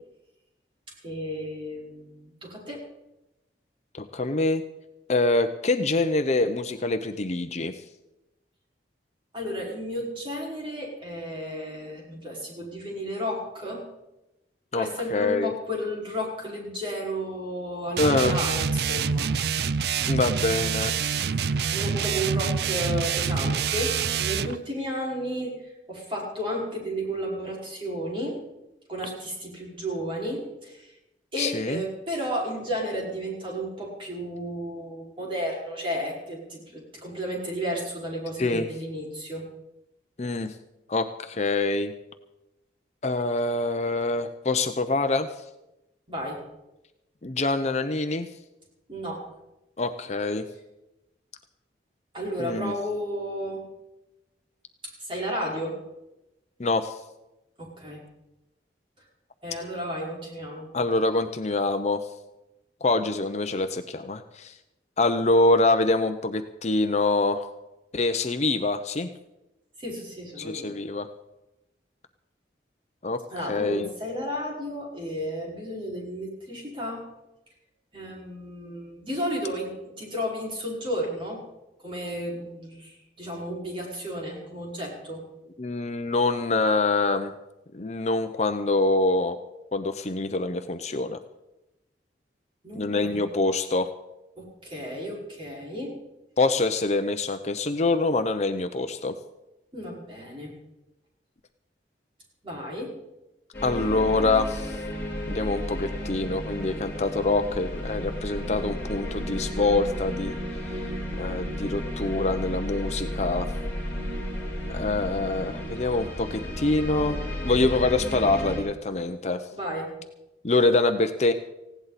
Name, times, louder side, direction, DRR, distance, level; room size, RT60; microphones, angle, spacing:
voice 1, 1.0-2.8 9.3-13.8 14.7-19.3 21.7-28.4 28.9-30.9 31.3-39.4 46.1-46.4 48.9-49.2 52.1-53.6 54.8-55.8 57.6-58.0 59.4-60.7 69.8-70.7 73.3-77.0 77.9-81.4 81.8-85.2 92.6-93.2 94.3-96.0 99.7-100.5 102.4-102.9 119.5-119.9, equal, 30° right, -3 dB, 5.2 m, -33 dB
voice 2, 3.9-4.6 5.1-7.7 14.7-15.5 18.0-18.4 20.1-21.2 31.4-31.8 38.4-38.7 40.2-40.5 40.9-41.9 43.0-45.3 47.2-48.3 49.8-50.5 52.4-52.7 56.6-56.9 60.7-62.1 62.8-64.5 65.0-67.4 67.9-69.1 70.4-71.1 73.0-73.2 73.5-73.9 85.6-87.3 87.7-89.4 89.7-91.2 92.7-93.9 96.4-99.1 103.6-104.8 105.3-110.4 111.2-113.5 114.7-119.4 120.4-121.3, left 2 dB, 40° left, 8 dB, 0.7 m, -25 dB
sound 1, 18.0-24.6, right 6 dB, 65° right, 0.5 m, -26 dB
sound 2, 103.5-118.6, equal, 10° left, 7.0 m, -33 dB
19.0 x 16.5 x 4.2 m, 0.95 s
head